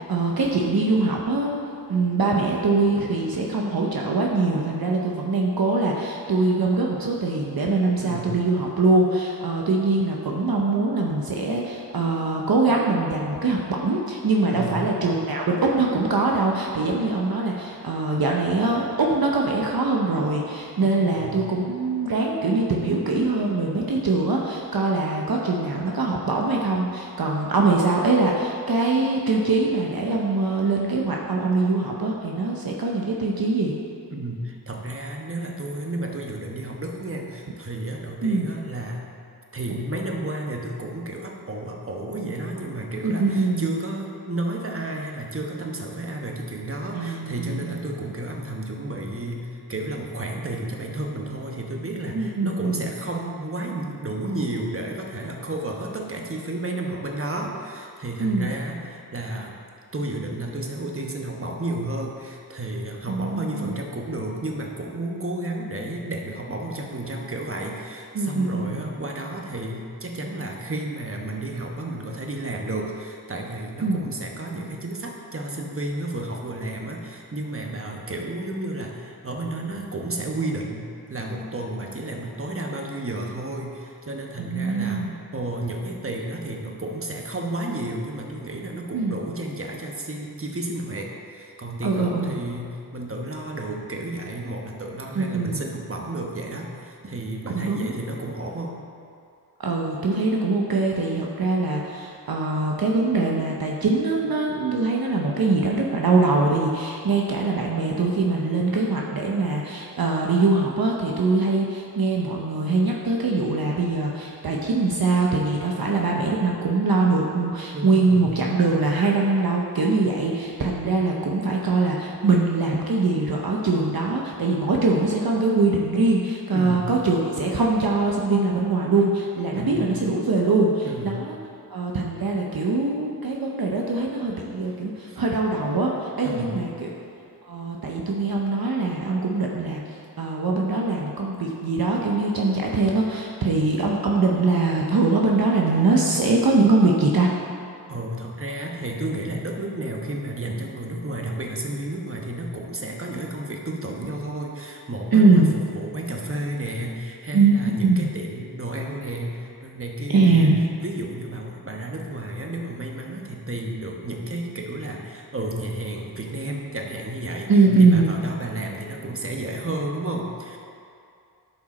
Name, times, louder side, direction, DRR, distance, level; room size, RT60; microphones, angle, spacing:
voice 1, 0.0-1.6 1.9-33.8 38.2-38.5 43.0-43.7 46.9-47.8 52.1-52.9 58.2-58.5 63.1-63.8 68.1-68.9 73.8-74.1 84.4-85.2 88.9-89.2 91.8-92.4 95.1-95.6 97.5-98.0 99.6-131.4 131.7-136.9 137.4-147.3 155.1-155.5 157.3-158.0 160.1-160.6 167.5-168.1, right 3 dB, 65° right, -1 dB, 0.8 m, -22 dB
voice 2, 8.0-8.5 14.5-14.9 20.8-21.5 34.1-39.0 39.5-59.5 59.9-98.8 117.7-118.4 126.5-127.0 129.5-130.1 130.8-131.2 135.1-135.2 136.2-136.7 147.9-160.5 160.8-167.5 167.8-170.6, right 1 dB, 35° right, 0 dB, 1.2 m, -32 dB
11.0 x 5.0 x 4.2 m, 2.5 s
cardioid pair, 50°, 39 cm